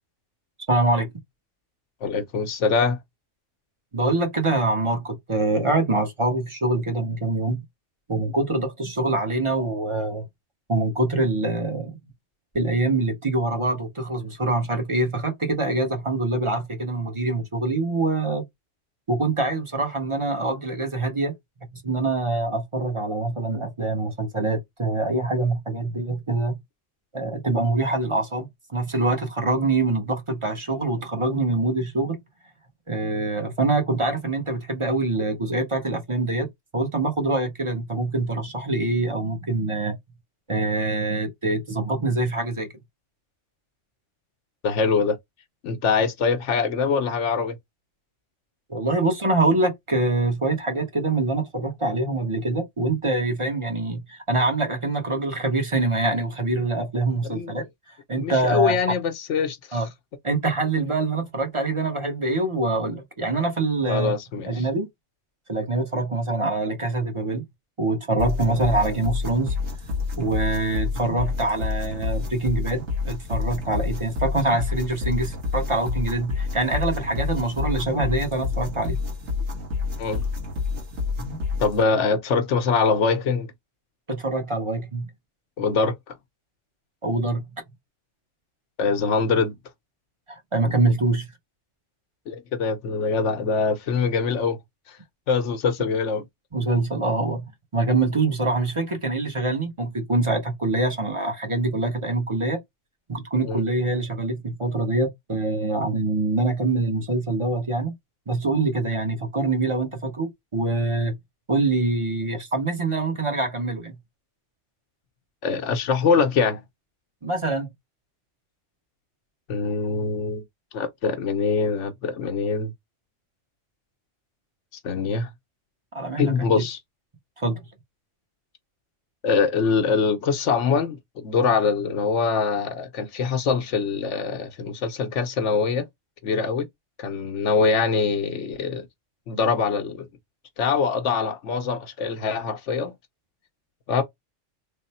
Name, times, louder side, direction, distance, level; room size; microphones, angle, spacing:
voice 1, 0.7-1.1 3.9-7.6 8.1-10.3 10.7-12.0 12.5-18.4 19.1-21.3 21.7-26.6 27.1-32.2 32.9-36.5 36.7-40.0 40.5-42.7 48.7-57.6 58.1-58.8 59.7-59.9 60.2-64.1 64.5-64.9 65.5-67.4 67.8-69.5 70.2-79.0 84.1-85.1 87.0-87.4 90.3-91.3 96.5-97.4 97.7-102.6 103.1-107.9 108.3-111.1 111.5-114.0 117.2-117.7 125.9-126.6 127.4-127.6, right 2 dB, 30° right, 0.8 m, -24 dB
voice 2, 2.0-3.0 44.6-45.2 45.6-47.6 57.2-57.6 58.2-59.9 63.9-64.7 68.4-68.6 80.0-80.3 81.6-83.5 85.6-86.2 88.8-89.6 92.3-94.6 94.9-95.0 95.3-96.3 103.4-103.6 115.4-116.6 119.5-120.4 120.7-122.7 124.8-125.3 126.2-126.8 129.2-135.9 136.2-136.7 137.0-138.9 139.3-140.1 140.6-143.0 143.9-144.0, left 5 dB, 80° left, 1.0 m, -23 dB
sound 1, 68.2-81.8, left 4 dB, 70° right, 1.6 m, -28 dB
3.4 x 2.0 x 4.1 m
omnidirectional pair, 1.2 m